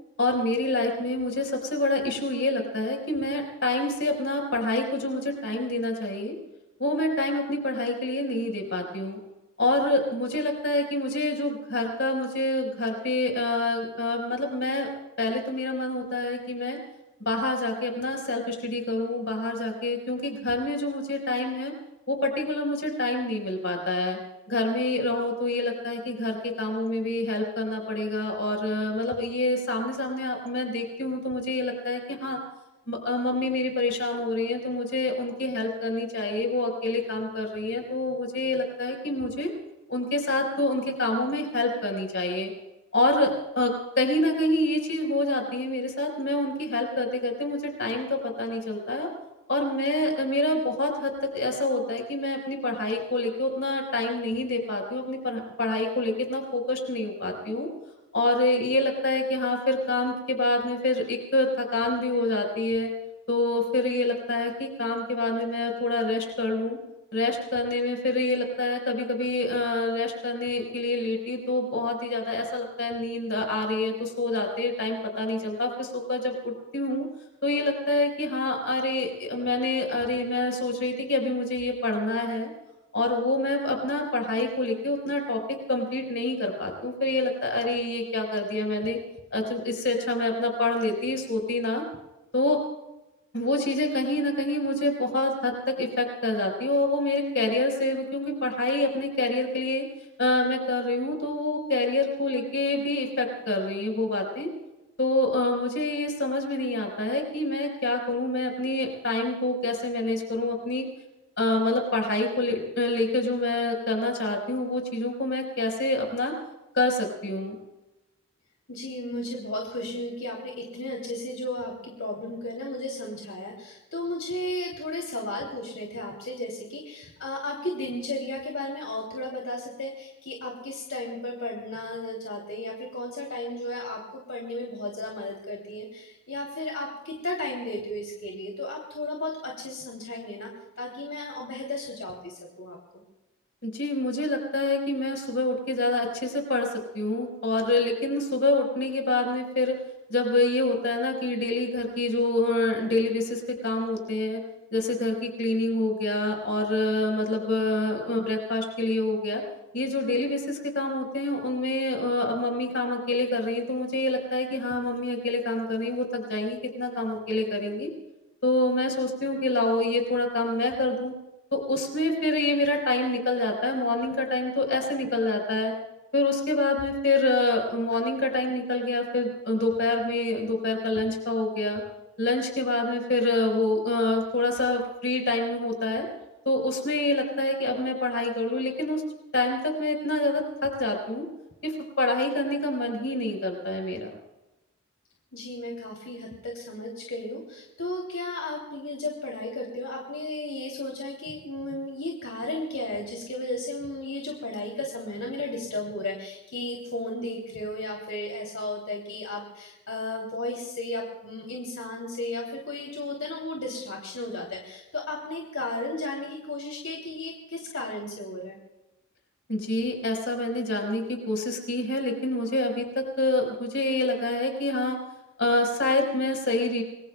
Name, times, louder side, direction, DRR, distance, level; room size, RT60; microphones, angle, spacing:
voice 1, 0.2-6.3 6.8-9.2 9.6-14.9 15.2-16.8 17.2-21.7 22.1-24.2 24.5-32.4 32.9-39.5 39.9-42.5 42.9-49.1 49.5-57.7 58.1-62.9 63.3-66.8 67.1-77.1 77.4-82.5 82.9-85.4 85.7-89.0 89.3-91.8 92.3-92.6 93.3-99.9 100.2-104.5 105.0-110.9 111.4-116.3 116.7-117.6 143.6-149.8 150.1-154.4 154.7-159.4 159.7-167.9 168.4-171.1 171.5-175.7 176.1-181.8 182.2-186.0 186.4-189.0 189.3-191.2 191.6-194.1 219.5-225.0 225.4-226.8, left 2 dB, 55° left, 3 dB, 4.7 m, -27 dB
voice 2, 118.7-143.0 195.3-218.6, left 2 dB, 80° left, 0 dB, 2.9 m, -34 dB
28.0 x 22.0 x 2.3 m, 1.0 s
head